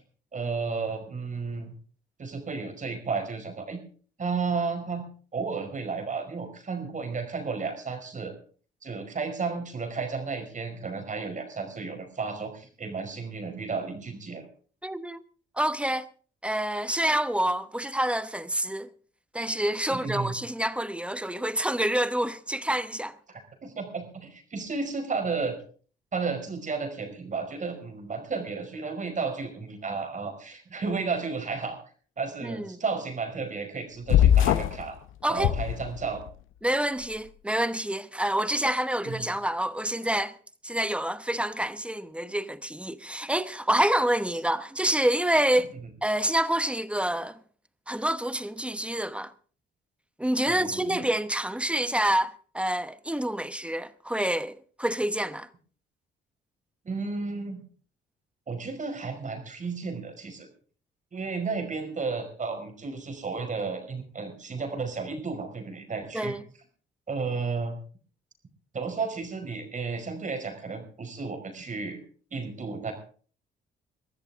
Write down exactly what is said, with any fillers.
呃嗯，就是会有这一块，就是想说，哎，他他偶尔会来吧，因为我看过，应该看过两三次，就开张，除了开张那一天，可能还有两三次有人发说，哎，蛮幸运的遇到林俊杰了。嗯哼，OK，呃，虽然我不是他的粉丝，但是说不准我去新加坡旅游的时候也会蹭个热度去看一下。其实这是他的他的自家的甜品吧，觉得嗯蛮特别的，虽然味道就嗯啊啊味道就还好，但是嗯造型蛮特别，可以值得去打个卡，然后，OK，拍一张照。没问题，没问题。呃，我之前还没有这个嗯想法，我我现在现在有了，非常感谢你的这个提议。哎，我还想问你一个，就是因为嗯呃，新加坡是一个很多族群聚居的嘛，你觉得去那嗯，边尝试一下呃印度美食会会推荐吗？嗯，我觉得还蛮推荐的，其实，因为那边的呃，我们就是所谓的印，呃，新加坡的小印度嘛，对不对？那一区，对，呃，怎么说？其实你呃，相对来讲，可能不是我们去印度那。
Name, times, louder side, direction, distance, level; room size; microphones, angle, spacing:
voice 1, 0.3-1.7 2.2-3.8 4.2-5.0 5.3-8.3 8.8-14.5 19.9-20.3 23.3-25.6 26.1-31.8 32.2-35.0 35.3-36.2 39.0-39.3 45.8-45.9 50.5-51.0 56.9-57.6 58.5-60.5 61.1-66.4 67.1-67.8 68.7-72.0 72.3-72.9, right 4 dB, 40° right, 5.2 m, -33 dB
voice 2, 14.8-15.2 15.6-16.1 16.4-18.9 19.3-23.1 32.4-32.8 35.2-35.5 36.6-40.3 40.6-45.7 46.0-47.4 47.9-49.3 50.2-55.5 66.1-66.4, right 1 dB, 5° right, 1.0 m, -27 dB
sound 1, 34.1-34.8 35.4-36.3, left 11 dB, 85° left, 0.8 m, -21 dB
22.0 x 13.5 x 3.6 m
cardioid pair, 90°, 20 cm